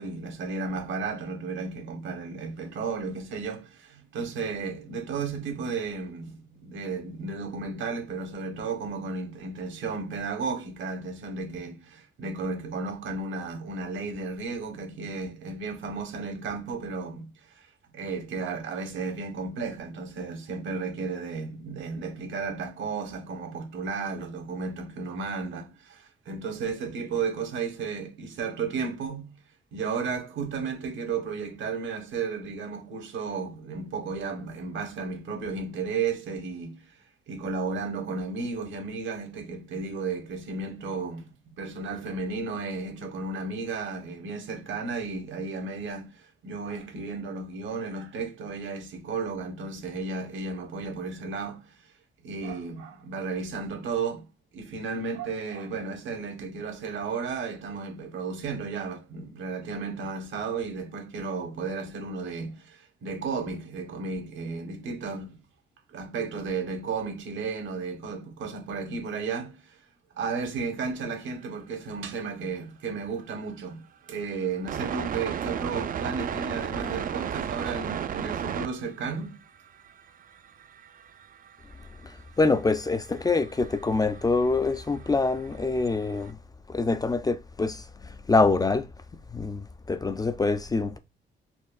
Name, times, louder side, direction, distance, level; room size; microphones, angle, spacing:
voice 1, 0.0-17.7 17.9-29.4 29.7-37.0 37.3-51.7 52.2-54.3 54.5-65.4 65.9-69.8 70.2-73.8 74.1-79.4, right 4 dB, 75° right, 1.2 m, -33 dB
sound 1, 73.4-73.5 74.4-78.8 79.1-79.2 79.6-86.3, right 8 dB, 45° right, 0.4 m, -35 dB
voice 2, 82.4-86.4 86.7-87.8 88.3-88.9 89.3-91.0, left 3 dB, 20° left, 0.4 m, -25 dB
4.4 x 2.7 x 2.4 m
cardioid pair, 90°, 20 cm